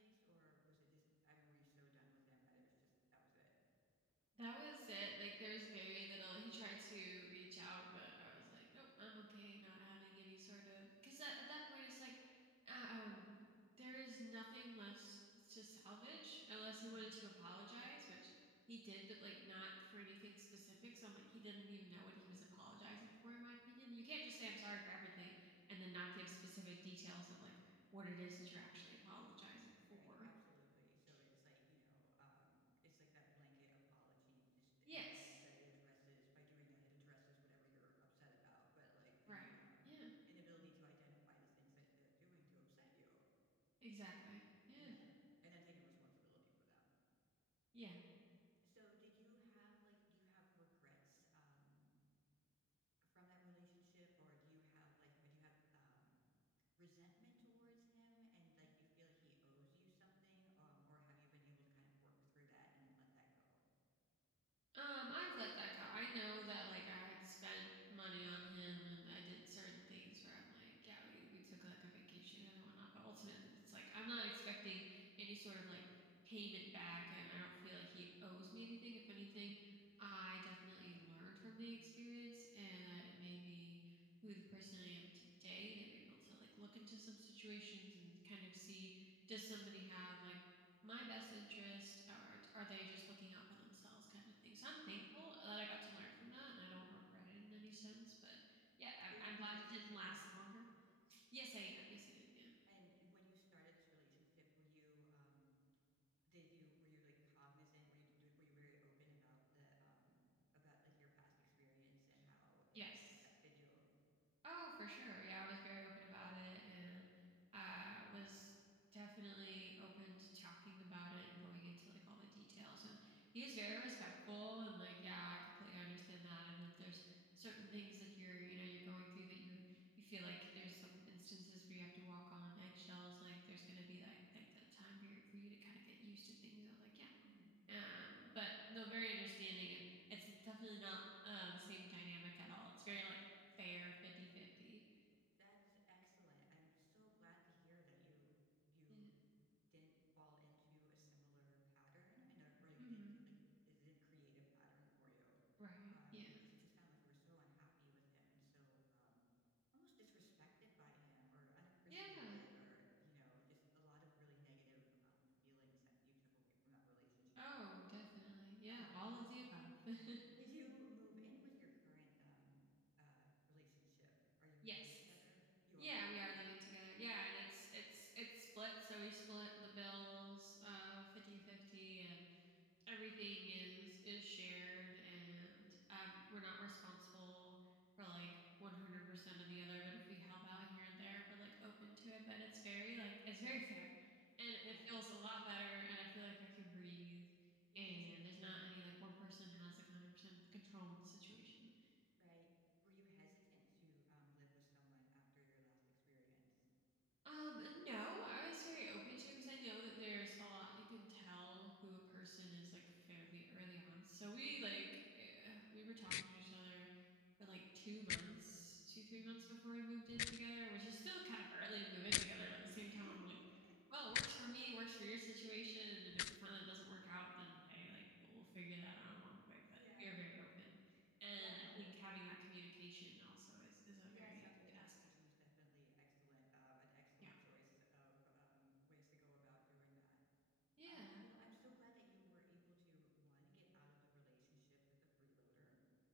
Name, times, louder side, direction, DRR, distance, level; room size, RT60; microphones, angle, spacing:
voice 1, 0.0-3.5 16.7-17.1 29.8-39.9 40.3-43.2 44.8-45.1 45.4-46.9 48.6-51.9 53.0-56.2 56.8-63.6 79.3-79.6 94.8-95.1 99.1-100.5 102.7-105.5 106.2-110.2 110.5-112.9 113.4-113.8 137.2-137.5 145.4-148.3 148.7-149.1 149.7-153.3 153.7-155.4 155.9-159.2 159.7-167.5 168.7-169.0 170.4-172.6 173.0-174.1 174.4-176.1 194.7-194.9 197.7-198.0 202.2-202.5 202.8-206.6 219.1-219.3 222.8-223.7 229.6-230.2 231.3-231.9 234.1-240.2 240.8-245.8, right 1 dB, 65° right, -1 dB, 4.1 m, -69 dB
voice 2, 4.4-13.4 13.8-18.3 18.7-30.3 34.8-35.4 39.3-39.6 39.8-40.1 43.8-45.0 47.7-48.0 64.7-79.5 80.0-90.4 90.8-100.7 101.1-102.5 112.7-113.2 114.4-117.2 117.5-118.5 118.9-137.1 137.7-143.2 143.6-144.8 148.9-149.1 152.8-153.2 155.6-156.4 161.9-162.4 167.4-170.3 174.6-175.2 175.8-182.6 182.9-188.3 188.6-197.3 197.7-201.9 207.2-217.1 217.4-223.3 223.9-234.4 234.7-234.9 237.2-237.3 240.8-241.3, right 2 dB, 25° right, -3 dB, 1.7 m, -54 dB
sound 1, 216.1-216.2 218.1-218.2 220.1-220.4 222.1-222.3 224.1-224.4 226.1-226.4, left 13 dB, 85° left, 0.4 m, -43 dB
28.5 x 12.0 x 3.7 m, 2.1 s
head